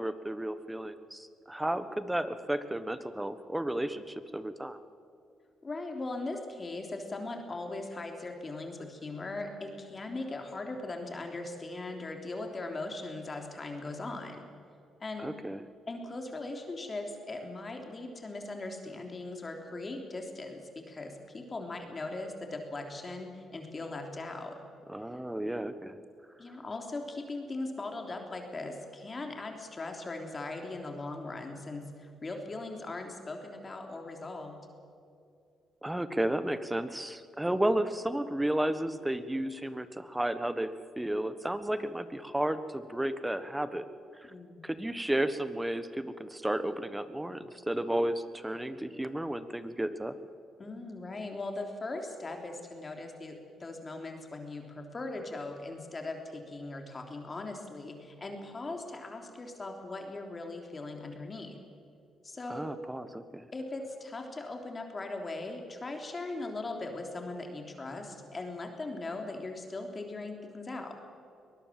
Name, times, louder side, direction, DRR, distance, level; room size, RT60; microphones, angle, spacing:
voice 1, 0.0-4.8 15.2-15.6 24.9-26.0 35.8-43.8 44.6-50.1 62.5-63.4, right 1 dB, 10° right, 12 dB, 1.3 m, -33 dB
voice 2, 5.6-14.4 15.0-15.3 15.9-24.6 26.4-34.6 44.3-44.6 50.6-61.6 62.2-62.6 63.5-70.9, left 2 dB, 30° left, 3 dB, 3.3 m, -39 dB
23.0 x 19.5 x 7.6 m, 2.5 s
cardioid pair, 90°, 0 cm